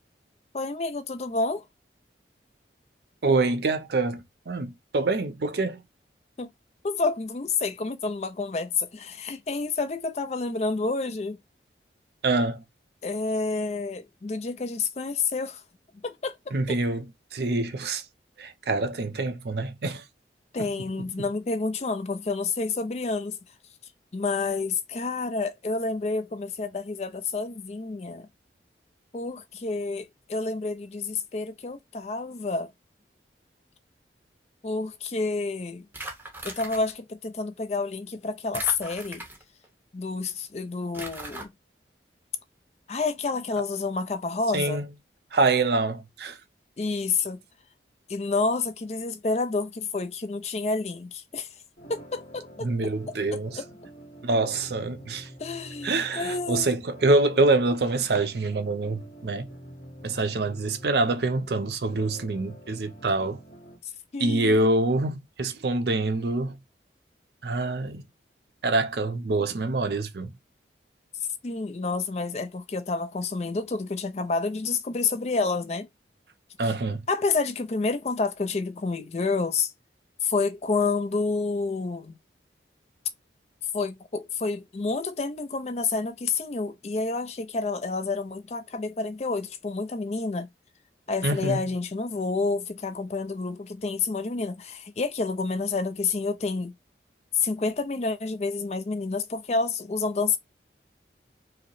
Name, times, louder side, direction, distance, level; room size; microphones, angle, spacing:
voice 1, 0.5-1.6 6.4-6.5 6.8-11.4 13.0-15.6 16.0-16.5 20.5-23.4 24.1-28.3 29.1-32.7 34.6-35.8 36.4-39.2 39.9-41.5 42.9-44.8 46.8-47.4 48.1-51.5 51.9-52.7 53.6-53.7 55.4-56.7 63.8-64.6 71.4-75.9 77.1-79.7 80.2-82.2 83.7-90.5 91.1-96.7 97.3-100.4, left 4 dB, 35° left, 0.4 m, -29 dB
voice 2, 3.2-5.8 12.2-12.6 16.5-17.1 17.3-18.0 18.4-20.0 44.5-44.9 45.3-46.4 52.6-53.6 54.2-55.3 55.8-59.5 60.0-63.4 64.2-66.6 67.4-68.1 68.6-70.3 76.6-77.1 91.2-91.6, right 2 dB, 65° right, 0.5 m, -25 dB
sound 1, 35.9-36.9 38.5-39.6 40.9-41.4, right 2 dB, 10° right, 0.7 m, -38 dB
sound 2, 51.8-63.8, equal, 65° left, 1.9 m, -47 dB
4.7 x 2.1 x 3.1 m
head